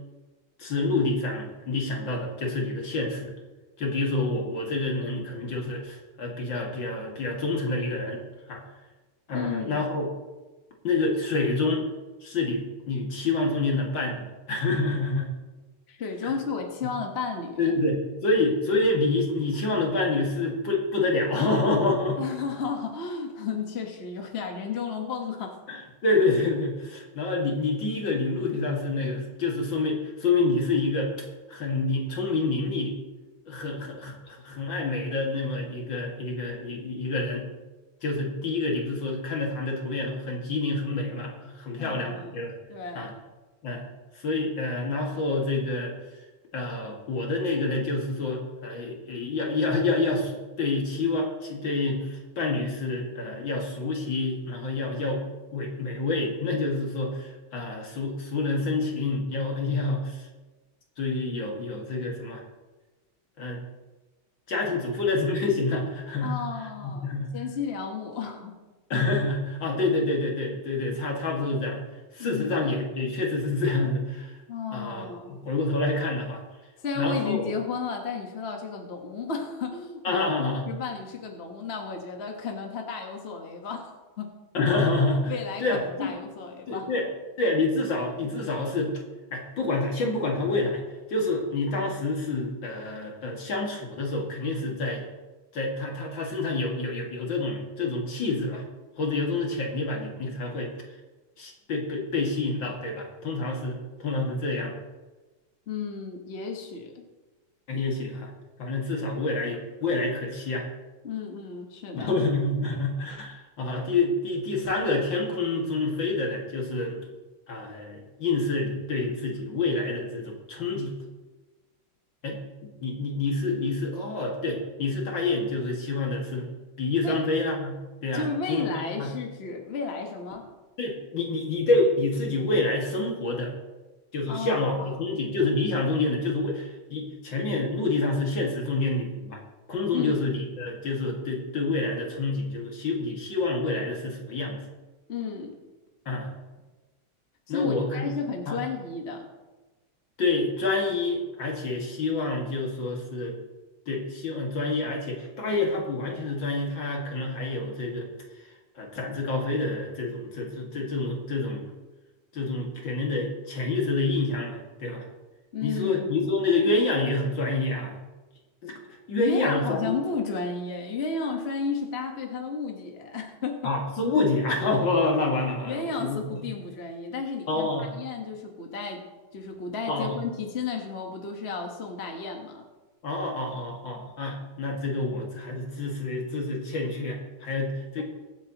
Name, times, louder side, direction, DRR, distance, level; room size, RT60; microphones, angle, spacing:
voice 1, 0.6-3.3 3.8-8.2 8.5-8.6 9.3-10.1 10.8-11.8 12.2-15.3 16.2-16.3 17.6-22.2 25.7-31.1 31.5-32.9 33.5-37.5 38.0-42.5 42.9-43.1 43.6-43.8 44.1-45.9 46.5-55.2 55.5-60.3 61.0-62.4 63.4-63.6 64.5-66.4 66.8-67.3 68.9-71.8 72.1-74.4 74.7-76.4 77.0-77.5 80.0-80.7 84.5-85.3 85.6-86.2 86.7-87.1 87.4-89.0 89.3-90.8 91.1-95.1 95.5-98.6 99.0-100.7 101.4-104.8 107.7-108.3 108.6-110.7 111.9-117.0 117.5-120.9 122.2-122.4 122.8-126.5 126.8-129.1 130.8-133.5 134.1-139.4 139.7-144.6 146.1-146.3 147.5-148.1 148.5-148.6 150.2-153.4 153.9-158.1 158.8-161.7 162.3-165.0 165.6-168.1 168.6-168.7 169.1-169.9 173.6-176.4 177.5-177.9 179.9-180.1 183.0-188.0, left 3 dB, 60° left, 0 dB, 2.6 m, -27 dB
voice 2, 9.3-9.9 15.9-17.8 22.2-25.5 41.8-42.3 42.7-43.1 66.2-68.6 72.2-72.7 74.5-75.4 76.8-83.9 84.2-84.3 85.3-86.9 105.7-107.0 111.0-112.1 127.0-127.2 128.1-130.5 134.3-135.0 139.9-140.3 145.1-145.5 147.5-149.3 165.5-166.3 169.2-173.6 175.6-179.0 179.3-182.6 188.0-188.1, left 5 dB, 35° left, 2 dB, 1.3 m, -33 dB
23.0 x 8.4 x 3.0 m, 1.2 s
omnidirectional pair, 2.4 m